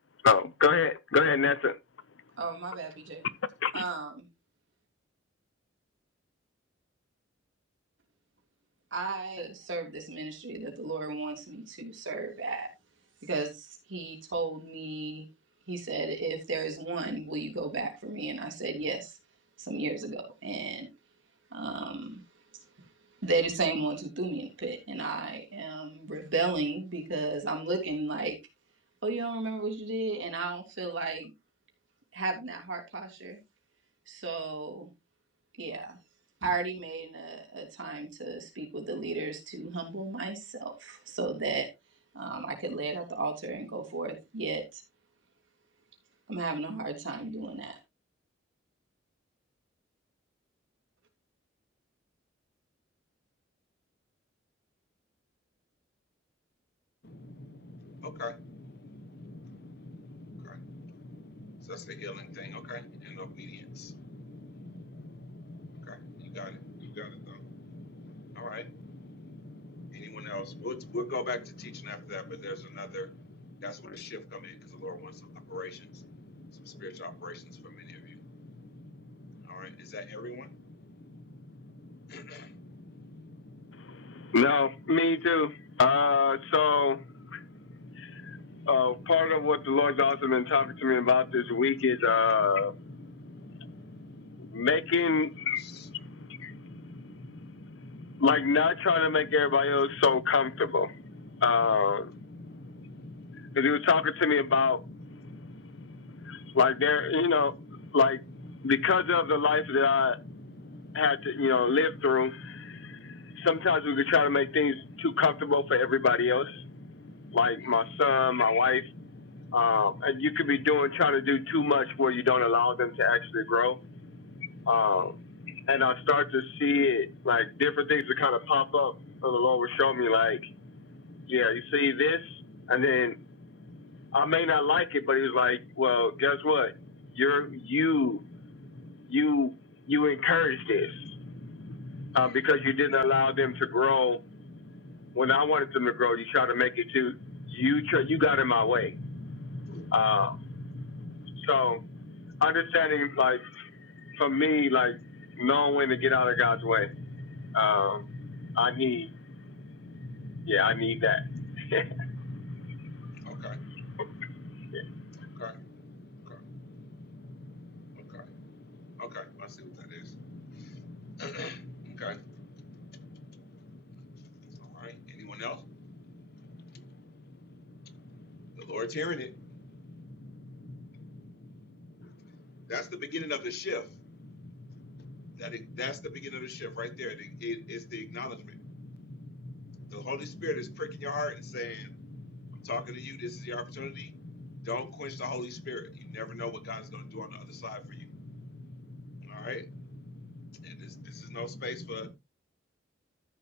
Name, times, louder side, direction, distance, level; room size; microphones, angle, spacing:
voice 1, 0.2-1.8 3.6-3.8 84.1-87.0 87.3-87.4 88.0-88.1 88.7-92.7 94.5-95.6 96.4-96.5 98.2-100.9 101.4-102.1 103.6-104.8 106.3-107.5 107.9-108.2 108.6-110.2 110.9-112.7 113.4-116.6 117.3-118.8 119.5-123.8 124.7-125.1 125.7-128.9 129.2-130.4 131.3-132.4 132.7-133.2 134.1-136.7 137.2-138.2 139.1-139.5 139.9-141.0 142.1-144.2 145.1-147.2 147.5-148.9 149.9-150.4 151.4-151.8 152.4-153.7 154.1-155.0 155.4-156.9 157.5-158.0 158.6-159.1 160.5-161.2 161.7-161.8 164.0-164.1 164.7-164.8, left 5 dB, 75° left, 0.6 m, -25 dB
voice 2, 2.4-3.2 3.7-4.3 8.9-12.7 13.2-15.3 15.7-19.1 19.6-20.9 21.5-22.2 23.2-28.4 29.0-31.3 32.1-33.4 34.1-34.9 35.6-36.0 36.4-41.7 42.1-44.8 46.3-47.8, right 3 dB, 75° right, 3.2 m, -34 dB
voice 3, 57.0-84.4 86.3-86.6 87.1-142.5 142.9-153.3 153.7-202.1, left 2 dB, 55° left, 1.2 m, -43 dB
13.0 x 7.0 x 2.9 m
head